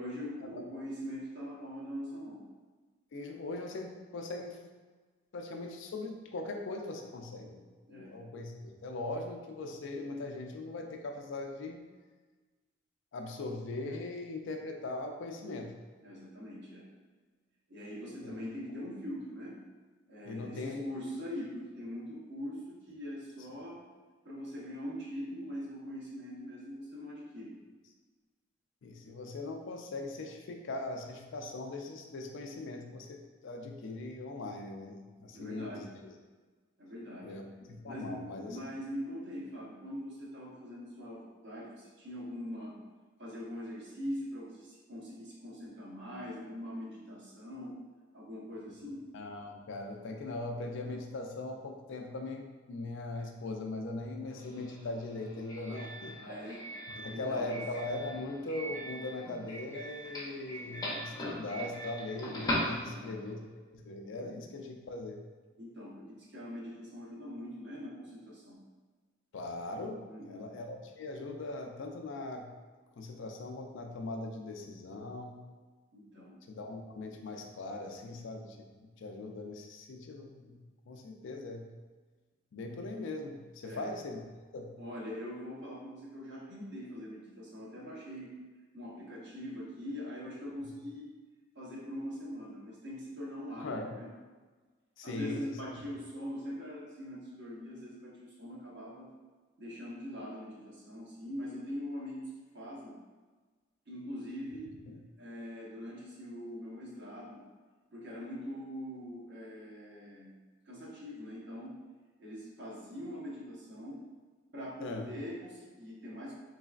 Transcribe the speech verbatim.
Hoje o conhecimento está na palma da nossa mão. E hoje você consegue praticamente sobre qualquer coisa você consegue. É, é lógico que você, muita gente não vai ter capacidade de absorver e interpretar o conhecimento. É, exatamente, é. E aí você também tem que ter um filtro, né? É, não tem cursos aí, porque tem muito curso que é só para você ganhar um título, mas o conhecimento mesmo você não adquire. E se você não consegue certificar a certificação desses, desse conhecimento que você adquire online, né? Assim, é verdade. É verdade. É, mas, mas, assim, mas me conta aí, Fábio, quando você estava fazendo sua faculdade, você tinha alguma, fazer algum exercício para você conseguir se concentrar mais, alguma meditação, alguma coisa assim? Ah, cara, até que não, eu aprendi a meditação há pouco tempo com a minha, minha esposa, mas eu nem comecei a meditar direito ainda não. Ah, é? Naquela época ela era muito bunda na cadeira e estudar, estudar, ler, escrever, escrever, era isso que eu tinha que fazer. Então, porque diz que a meditação ajuda muito, né, na concentração. Claro, ela, ela te ajuda tanto na concentração quanto na tomada de decisão. Então. Te dá uma mente mais clara, assim, sabe? Te, te ajuda nesse sentido, com certeza. É bem por aí mesmo. Você é. faz? Você... Olha, eu vou falar pra você que eu já tentei fazer meditação, até baixei um aplicativo aqui, aí eu acho que eu consegui fazer por uma semana, mas tem que se tornar um hábito, né? Sim. Às vezes batia o sono, sempre era assim antes de dormir, às vezes batia o sono, acabava deixando de lado a meditação, assim, mas eu tenho amigos que fazem, inclusive é, durante assim, o meu mestrado, porque era muito é, cansativo, né? Então, eles faziam uma meditação para poder conseguir ter mais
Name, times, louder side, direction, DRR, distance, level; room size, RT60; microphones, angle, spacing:
voice 1, 0.0-2.4 7.9-8.1 16.0-16.9 17.7-19.6 20.1-23.9 24.2-27.6 35.3-35.9 36.8-37.3 37.8-42.8 43.2-47.8 48.1-49.1 56.2-56.7 57.1-57.6 62.7-63.2 65.6-68.6 70.1-70.5 75.9-76.4 83.6-83.9 84.8-88.3 88.7-91.1 91.5-94.1 95.0-99.1 99.6-102.3 102.5-103.0 103.9-104.7 105.2-107.4 107.9-110.4 110.7-111.7 112.2-114.1 114.5-116.3, equal, 60° right, -5 dB, 1.0 m, -42 dB
voice 2, 3.1-4.6 5.3-11.8 13.1-15.7 18.2-18.3 20.3-20.8 28.8-36.1 37.2-38.6 49.1-56.2 57.0-63.4 63.7-65.2 69.3-72.5 73.0-75.4 76.5-81.7 82.5-84.2 84.5-84.7 93.6-94.0 95.0-95.5 104.9-105.0 114.8-115.1, left 2 dB, 70° left, 3 dB, 0.4 m, -40 dB
Doorbell, 54.3-63.3, equal, 20° left, 0.6 m, -40 dB
3.9 x 3.2 x 2.3 m, 1.4 s
head